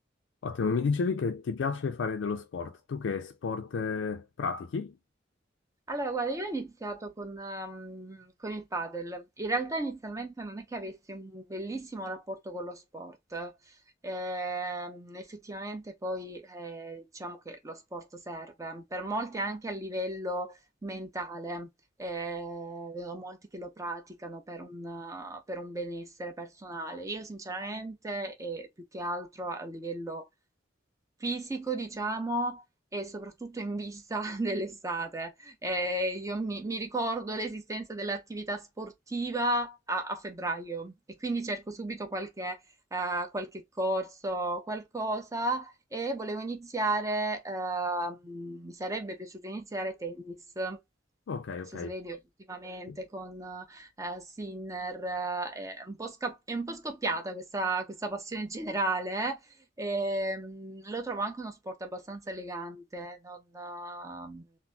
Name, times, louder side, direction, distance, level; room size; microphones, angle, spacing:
voice 1, 0.4-5.0 51.3-51.9 52.9-53.0, left 5 dB, 75° left, 0.4 m, -32 dB
voice 2, 5.9-13.7 14.0-21.7 22.0-30.3 31.2-32.6 32.9-40.9 41.2-42.6 42.9-50.8 51.7-52.2 52.5-59.4 59.8-64.5, right 2 dB, 15° right, 0.7 m, -35 dB
3.9 x 2.0 x 2.7 m
head